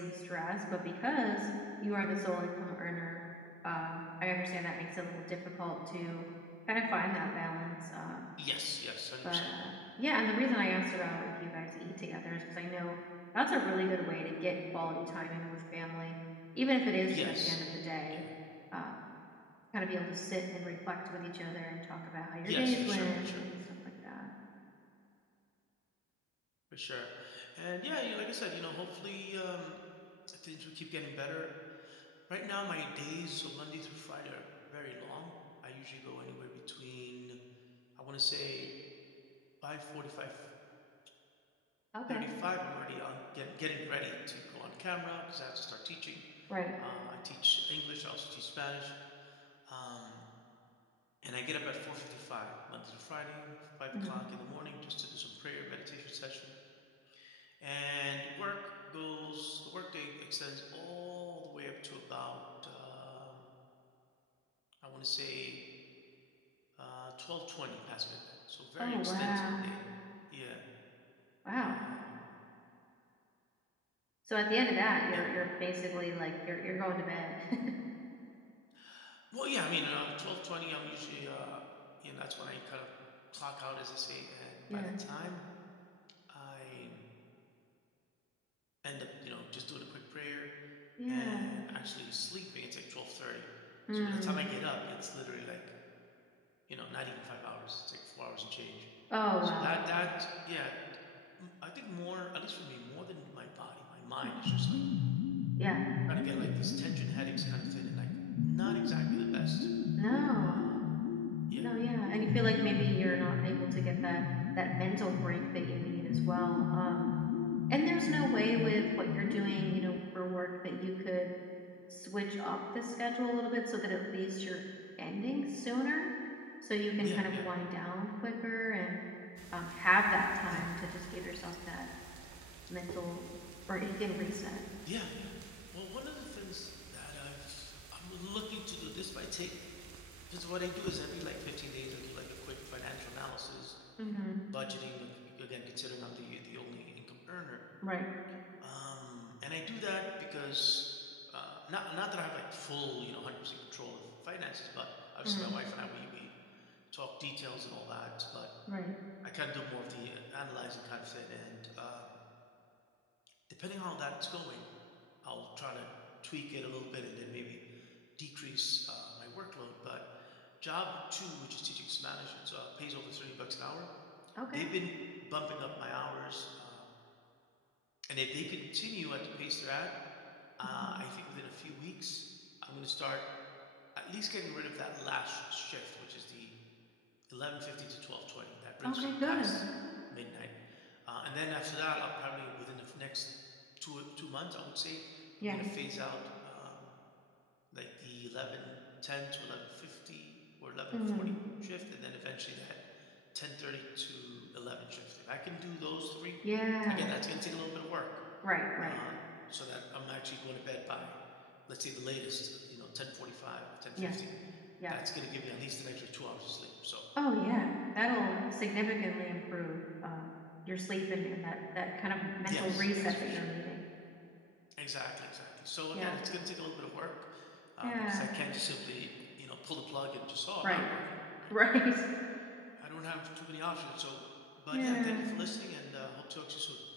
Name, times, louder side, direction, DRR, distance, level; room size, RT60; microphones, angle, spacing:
voice 1, 0.0-1.5 1.8-3.2 3.6-6.2 6.7-8.3 9.2-9.7 10.0-13.0 13.3-16.1 16.5-18.2 18.7-18.9 19.7-23.5 24.0-24.3 41.9-42.3 46.5-46.7 53.9-54.1 68.8-69.6 71.4-71.8 74.3-77.6 84.7-84.9 91.0-91.5 93.9-94.4 99.1-99.7 105.6-105.8 106.4-106.5 110.0-110.6 111.6-114.2 114.6-117.1 117.7-121.3 121.9-124.6 125.0-126.1 126.6-129.0 129.5-131.9 132.7-133.3 133.7-134.6 144.0-144.4 147.8-148.1 155.2-155.5 158.7-158.9 174.3-174.7 180.8-181.0 188.8-189.5 195.4-195.6 200.9-201.3 206.4-207.0 208.4-209.0 214.0-214.2 214.8-215.0 217.2-217.7 218.0-220.3 220.7-223.8 225.9-226.2 227.8-228.3 230.6-230.9 231.5-232.1 234.7-235.3, equal, 5° left, -2 dB, 2.4 m, -36 dB
voice 2, 8.4-9.5 17.1-17.6 18.1-18.3 22.4-23.4 26.7-29.8 30.3-34.5 34.7-35.3 35.6-37.4 38.0-38.7 39.6-40.5 42.1-50.2 51.2-56.5 57.1-58.6 58.9-63.5 64.8-65.6 66.8-69.8 70.3-70.6 71.6-72.3 75.1-75.2 78.7-81.6 82.0-82.9 83.3-85.4 86.3-87.0 88.8-90.5 91.1-93.5 93.9-95.6 96.7-98.9 99.4-100.7 101.4-104.8 106.1-108.1 108.4-109.7 110.4-110.8 111.5-111.7 127.0-127.5 130.5-130.7 134.8-135.3 135.7-139.5 140.3-143.7 144.5-145.1 145.4-147.6 148.6-150.9 151.3-154.9 155.1-156.3 156.6-158.5 159.2-162.2 163.6-164.6 165.2-165.9 166.2-173.9 174.5-174.9 175.2-176.9 178.1-179.9 180.6-182.2 182.6-183.2 184.0-186.5 187.3-189.6 190.1-193.3 193.8-196.9 197.7-206.4 206.9-208.1 208.8-209.2 209.5-211.2 211.7-214.3 214.9-217.1 222.4-223.4 224.8-229.1 229.4-231.0 231.4-231.5 232.8-234.2 234.6-236.8, left 5 dB, 60° left, 3 dB, 1.4 m, -43 dB
sound 1, 104.5-120.0, left 12 dB, 90° left, 0.5 m, -35 dB
sound 2, 129.4-143.3, right 6 dB, 70° right, 1.2 m, -52 dB
17.0 x 10.5 x 4.3 m, 2.7 s
cardioid pair, 90°, 30 cm